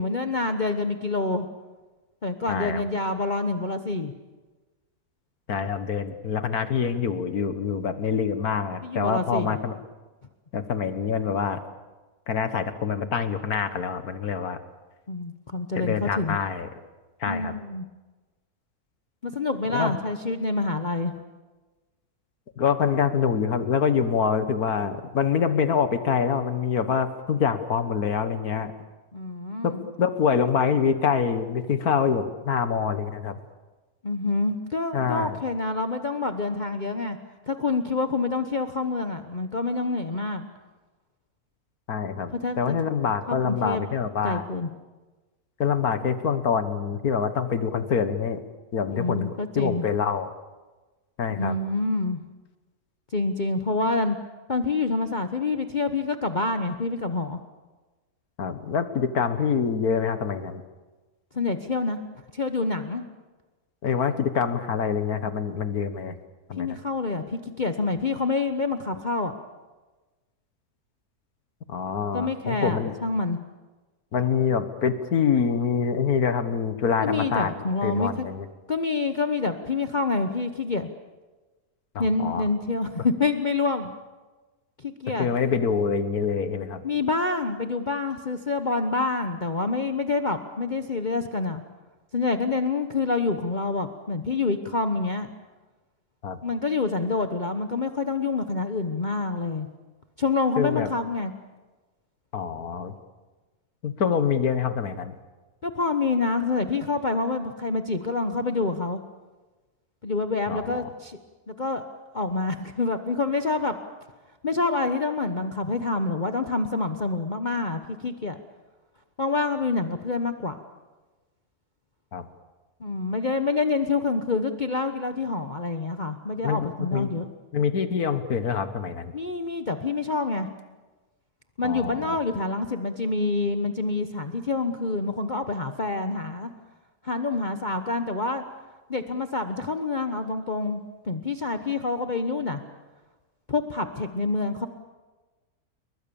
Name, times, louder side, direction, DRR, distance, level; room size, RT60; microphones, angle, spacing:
voice 1, 0.0-1.5 2.2-4.1 8.8-9.6 15.1-16.4 17.3-17.9 19.2-21.1 29.1-29.8 34.0-37.2 37.5-40.4 42.3-42.7 43.3-43.8 44.2-44.7 48.9-49.8 51.4-52.2 53.1-54.2 54.5-57.4 61.3-62.0 62.3-63.1 66.5-69.3 72.1-73.4 77.0-78.3 78.7-80.9 82.0-83.9 84.8-85.3 86.8-91.6 92.1-95.3 96.4-99.7 100.2-101.3 105.6-109.0 110.0-111.2 111.5-111.8 112.1-113.8 114.4-118.4 119.2-120.6 122.8-127.3 129.1-130.5 131.6-136.5 137.0-138.4 138.9-142.6 143.5-144.7, left 3 dB, 35° left, 7 dB, 1.1 m, -27 dB
voice 2, 2.5-2.8 5.5-9.8 10.5-11.6 12.3-14.6 15.8-16.7 17.2-17.5 19.7-20.0 22.6-28.7 29.6-33.4 34.9-35.4 41.9-44.4 45.6-48.4 48.7-50.3 51.2-51.5 58.4-60.6 63.8-66.1 66.5-66.8 71.7-72.9 74.1-77.5 77.8-78.5 82.0-82.5 85.2-86.8 96.2-96.4 100.6-100.9 102.3-102.9 103.8-105.1 110.5-110.9 122.1-122.3 126.4-127.1 127.5-129.1 131.6-132.2, left 6 dB, 75° left, 10 dB, 1.8 m, -25 dB
29.5 x 22.5 x 7.1 m, 1.2 s
omnidirectional pair, 1.6 m